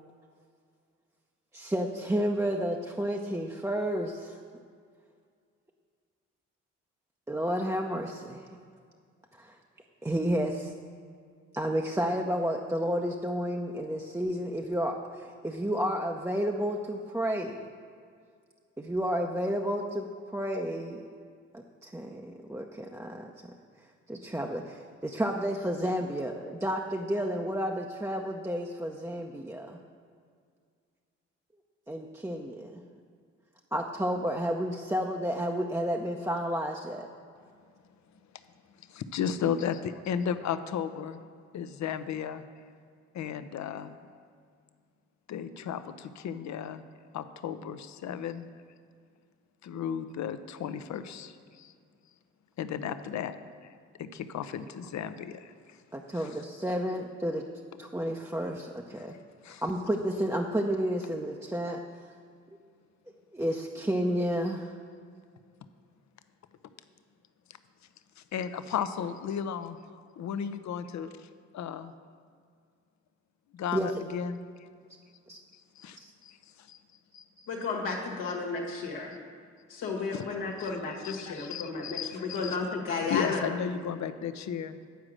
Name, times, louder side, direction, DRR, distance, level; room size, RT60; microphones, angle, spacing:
voice 1, 1.5-4.4 7.3-8.4 9.3-9.5 10.0-10.7 11.5-17.6 18.8-21.1 21.5-23.3 24.1-29.8 31.9-32.8 33.7-37.1 55.9-57.4 57.8-59.1 59.6-61.8 63.3-64.8 73.7-73.9 75.3-75.4 76.0-76.1 77.4-77.5, equal, 10° right, 0 dB, 0.6 m, -31 dB
voice 2, 38.9-41.2 41.5-42.4 43.1-44.0 45.3-46.8 47.1-48.5 49.6-51.7 52.6-53.4 54.0-55.5 56.2-56.4 59.4-59.6 68.3-71.3 71.5-71.9 73.5-74.4 75.8-76.4 76.7-76.8 77.1-77.2 80.1-82.6 83.1-84.8, left 8 dB, 60° left, 11 dB, 0.6 m, -34 dB
voice 3, 77.5-79.2 79.7-83.5, left 4 dB, 80° left, -1 dB, 1.4 m, -33 dB
9.2 x 4.8 x 6.3 m, 2.2 s
supercardioid pair, 45°, 32 cm